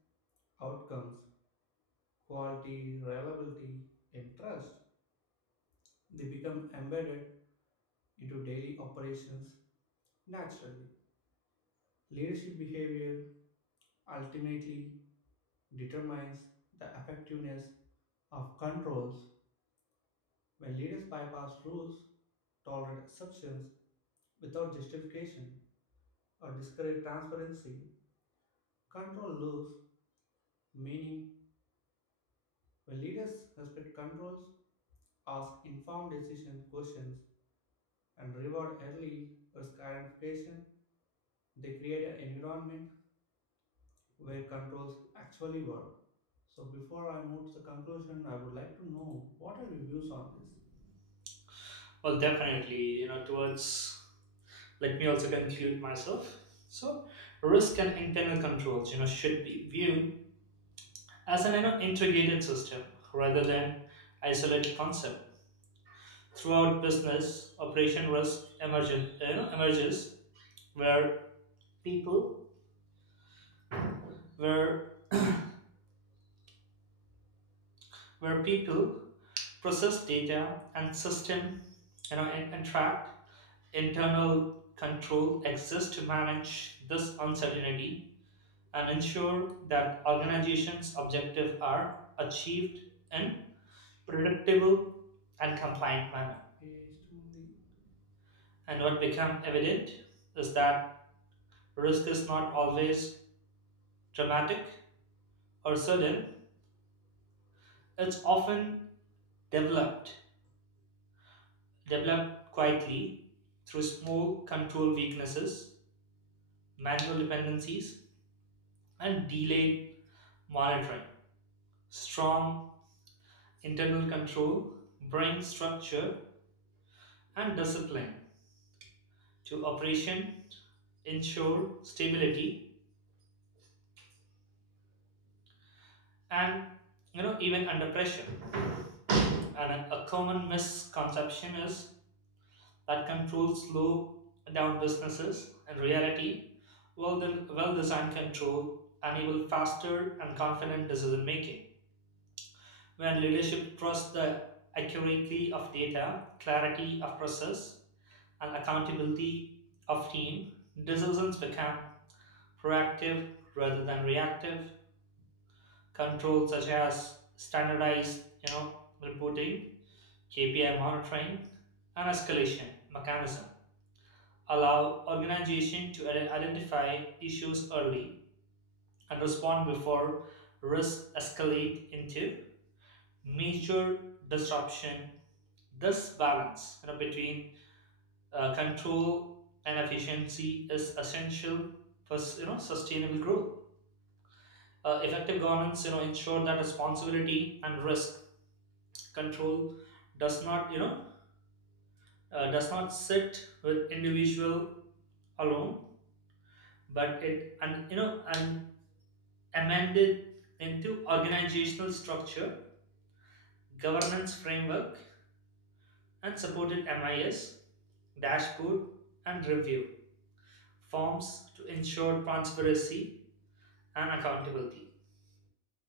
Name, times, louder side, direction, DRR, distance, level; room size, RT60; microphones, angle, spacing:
voice 1, 0.6-1.1 2.3-3.8 4.1-4.7 6.1-7.2 8.2-9.5 10.3-10.9 12.1-13.2 14.1-14.9 15.7-16.4 16.8-17.7 18.3-19.3 20.6-22.0 22.6-23.7 24.4-25.5 26.4-27.9 28.9-29.7 30.7-31.2 32.9-34.5 35.3-37.1 38.2-39.3 39.5-40.6 41.6-42.8 44.2-45.9 46.6-50.4 74.5-74.7 93.7-94.0 96.6-97.5, left 3 dB, 40° left, -2 dB, 0.6 m, -42 dB
voice 2, 51.5-54.0 54.5-56.4 56.7-60.1 61.1-62.8 63.1-65.1 65.9-70.1 70.7-71.1 71.8-72.3 73.7-74.8 75.1-75.5 77.9-78.9 79.3-81.5 82.1-83.0 83.3-83.5 83.7-84.4 84.8-87.9 88.7-91.9 92.2-92.7 93.1-93.3 94.1-94.9 95.4-96.4 98.7-100.0 100.3-100.8 101.8-103.1 104.1-104.8 105.6-106.2 108.0-108.7 109.5-110.1 111.9-112.3 112.5-113.1 113.7-115.6 116.8-117.9 119.0-119.8 120.5-121.0 121.9-122.5 123.6-124.6 125.0-126.1 127.3-128.1 129.5-130.3 131.0-131.7 132.0-132.5 136.3-136.6 137.1-141.8 142.9-144.0 144.5-146.4 147.0-148.7 149.0-151.6 152.6-154.4 154.7-157.7 158.4-159.4 159.9-160.4 160.8-161.9 162.6-163.2 163.6-164.7 165.9-167.1 167.4-168.2 168.4-168.7 169.0-169.6 170.3-171.4 172.0-173.4 174.5-178.1 179.1-182.3 183.2-185.1 185.7-187.4 188.3-189.2 189.6-191.6 192.1-193.5 194.8-198.1 199.1-199.7 200.1-201.0 202.3-204.7 205.4-205.7 206.9-208.5 209.5-210.2 210.6-212.5 213.7-215.0 216.2-217.5 218.2-218.8 219.3-219.9 220.9-223.0 223.9-224.8, right 3 dB, 70° right, 1 dB, 0.8 m, -32 dB
2.3 x 2.1 x 2.8 m, 0.65 s
omnidirectional pair, 1.1 m